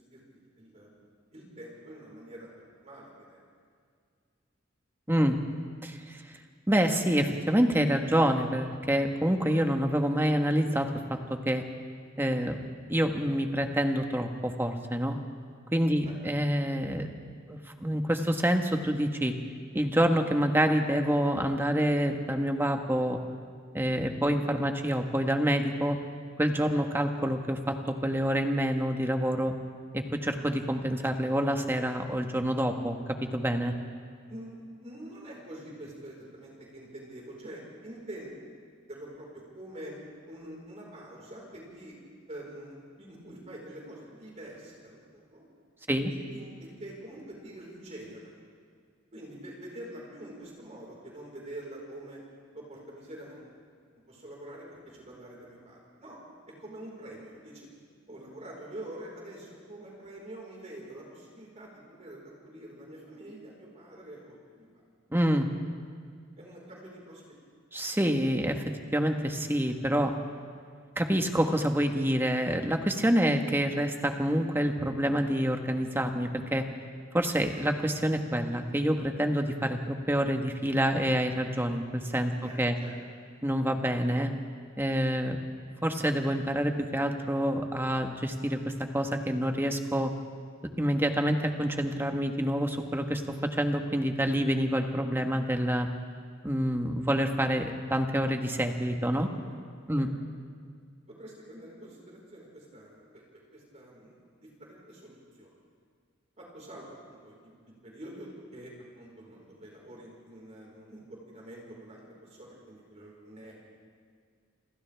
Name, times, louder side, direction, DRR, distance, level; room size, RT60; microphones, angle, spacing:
voice 1, 0.1-0.9 1.3-2.5 2.8-3.4 16.0-16.1 34.3-38.3 38.9-40.0 40.3-42.0 42.3-45.4 46.1-48.4 49.1-52.2 52.5-53.5 54.1-56.2 56.6-57.7 58.1-64.7 66.4-67.2 82.4-82.9 99.1-99.6 100.0-100.1 101.1-103.2 103.5-104.1 104.4-105.5 106.4-113.6, right 1 dB, 35° right, -3 dB, 4.6 m, -46 dB
voice 2, 5.1-5.4 5.8-6.2 6.7-11.6 12.2-12.6 12.9-15.2 15.7-17.1 17.5-19.3 19.7-23.2 23.7-26.0 26.4-29.5 29.9-33.0 33.3-33.7 45.9-46.1 65.1-65.5 67.7-68.6 68.9-70.1 71.0-76.7 77.1-82.3 82.6-82.7 83.4-84.3 84.8-85.4 85.8-88.6 88.9-90.1 90.8-95.9 96.4-99.3 99.9-100.1, equal, 10° right, 4 dB, 1.4 m, -27 dB
28.5 x 26.5 x 3.5 m, 2.1 s
head